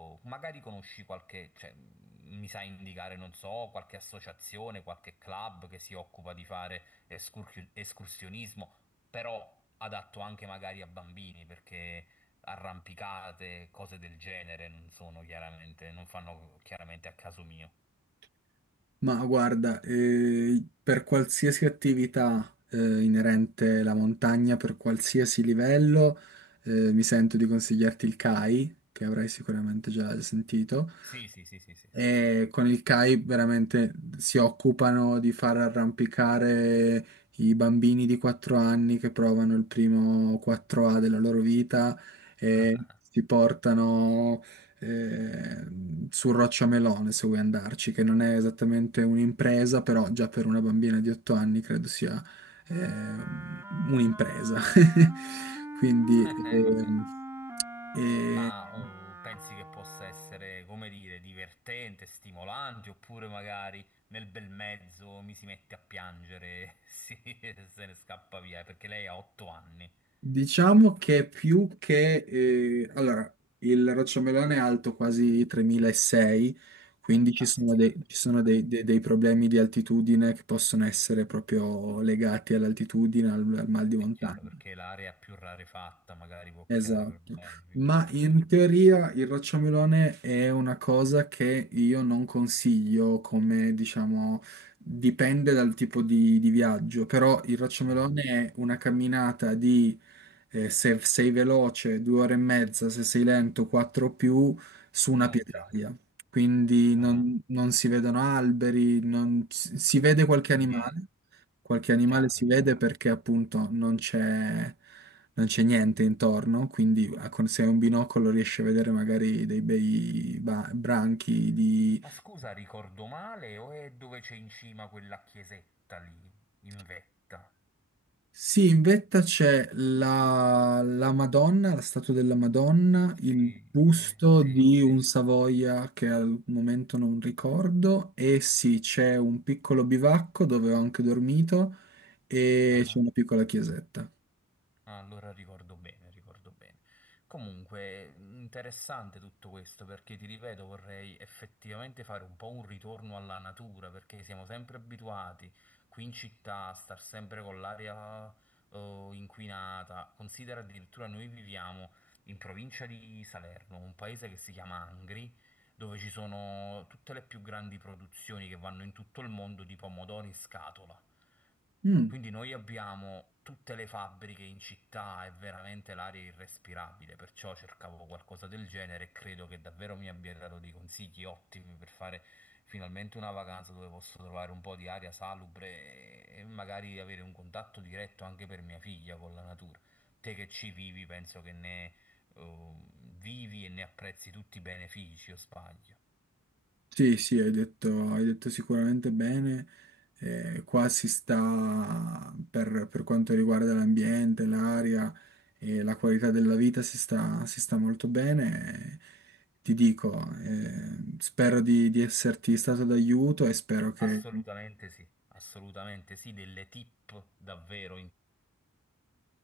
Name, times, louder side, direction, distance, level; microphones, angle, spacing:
voice 1, 0.0-8.8 9.1-17.7 31.0-32.1 42.5-43.0 56.2-56.9 58.3-69.9 77.1-77.6 78.3-78.5 84.0-88.4 97.9-98.2 105.2-105.6 107.0-107.2 110.5-111.0 112.1-112.3 122.0-126.3 126.6-127.5 133.3-134.1 134.4-134.9 142.7-143.0 144.9-171.5 172.1-196.0 214.0-218.1, left 1 dB, 5° left, 5.8 m, -46 dB
voice 2, 19.0-28.7 29.0-31.1 32.0-42.8 43.1-57.0 57.9-58.5 70.2-73.3 73.6-84.4 86.7-106.0 106.3-111.0 111.7-115.1 115.4-122.0 128.4-141.8 142.3-144.1 171.8-172.1 196.9-199.6 200.2-205.1 205.6-209.1 209.7-214.4, right 2 dB, 45° right, 0.8 m, -25 dB
Wind instrument woodwind instrument, 52.7-60.5, right 1 dB, 10° right, 2.4 m, -41 dB
head